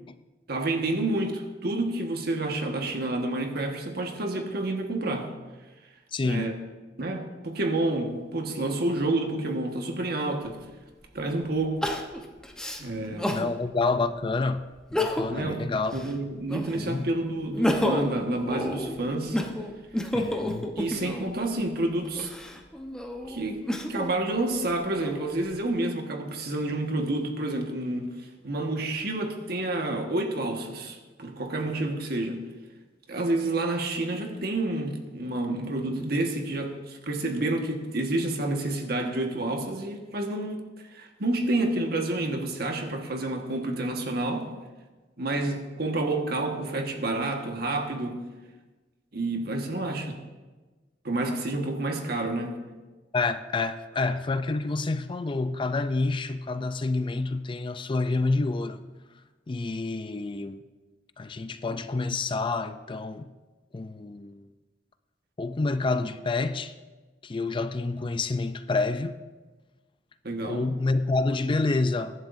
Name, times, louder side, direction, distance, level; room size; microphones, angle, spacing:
voice 1, 0.5-5.3 6.2-6.5 7.0-10.6 11.1-11.9 12.8-13.3 15.3-15.6 15.9-19.4 20.2-20.4 20.7-22.3 23.3-28.1 28.4-32.4 33.1-40.6 40.9-44.5 45.2-48.2 49.1-50.2 51.0-52.6 70.2-70.7, right 2 dB, 60° right, 1.5 m, -29 dB
voice 2, 6.1-6.5 13.3-14.6 14.9-16.1 16.8-17.1 20.1-20.7 53.1-58.8 59.5-60.6 61.2-63.3 63.7-64.5 65.4-66.7 67.2-69.2 70.4-72.1, left 3 dB, 25° left, 0.4 m, -28 dB
Crying sobbing, 10.5-10.6 11.8-13.5 14.0-14.1 14.8-15.5 15.9-16.9 17.3-21.4 22.1-24.1 24.7-25.5, left 1 dB, 5° left, 0.9 m, -30 dB
23.0 x 11.0 x 2.6 m
head